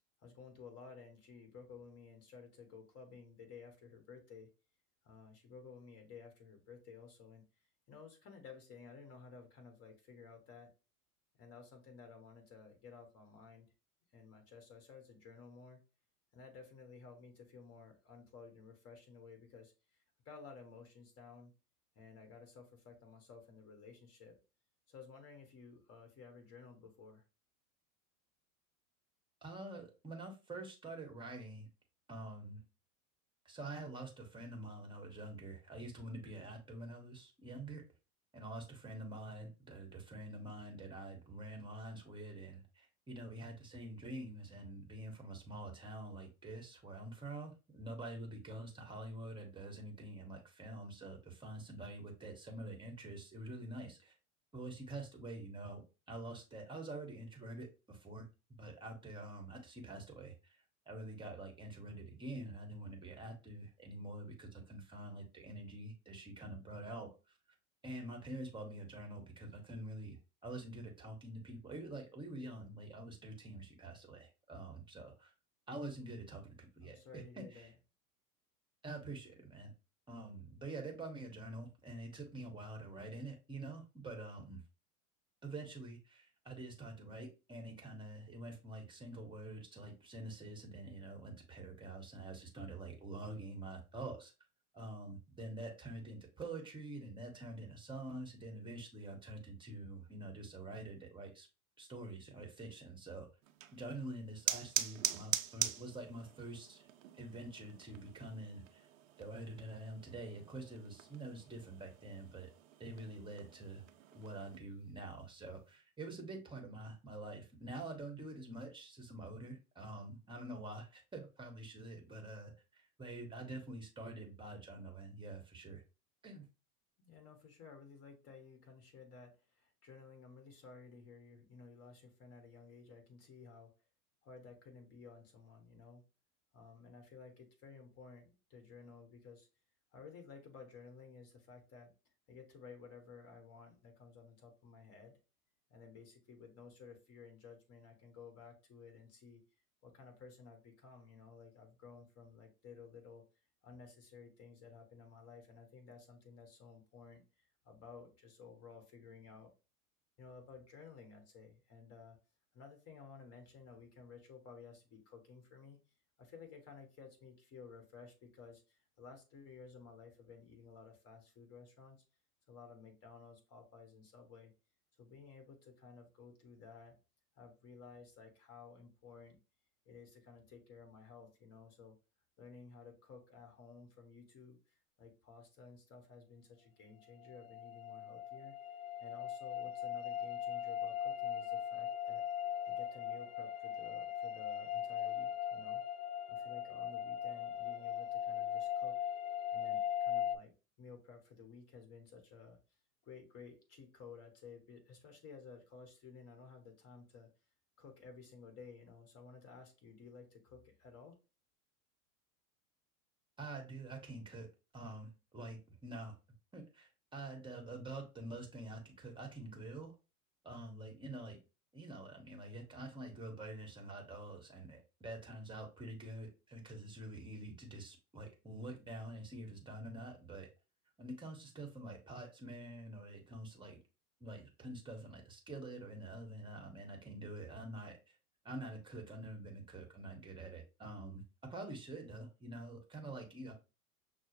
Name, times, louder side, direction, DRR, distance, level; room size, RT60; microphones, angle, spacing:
voice 1, 0.2-4.5 5.0-7.4 7.9-10.7 11.4-13.7 14.1-15.8 16.3-21.5 21.9-24.4 24.9-27.2 76.8-77.7 127.0-133.7 134.2-136.0 136.5-139.5 139.9-141.9 142.3-145.2 145.7-149.4 149.8-153.3 153.6-159.5 160.2-162.2 162.5-165.8 166.2-172.0 172.5-174.5 175.0-176.9 177.4-179.4 179.8-182.0 182.4-188.5 189.0-192.3 192.6-195.8 196.3-199.0 199.5-200.5 200.8-202.6 203.0-207.3 207.8-211.2, left 5 dB, 30° left, 4 dB, 1.3 m, -55 dB
voice 2, 29.4-31.7 32.1-32.6 33.4-37.8 38.3-54.1 54.5-55.8 56.1-58.3 58.6-67.1 67.8-75.3 75.7-77.7 78.8-79.7 80.1-84.6 85.4-94.3 94.7-101.5 101.8-103.3 103.7-106.9 107.2-108.9 109.2-112.5 112.8-113.8 114.1-125.8 126.2-126.4 213.4-214.5 214.7-216.1 216.5-219.9 220.4-221.4 221.7-230.5 231.0-233.8 234.2-238.2 238.4-243.5, right 2 dB, 10° right, 3 dB, 0.9 m, -47 dB
sound 1, 103.4-114.6, right 11 dB, 60° right, 0.6 m, -43 dB
sound 2, 187.2-200.4, left 10 dB, 55° left, 0.5 m, -39 dB
6.0 x 2.0 x 3.0 m, 0.30 s
hypercardioid pair, 100°, 45 cm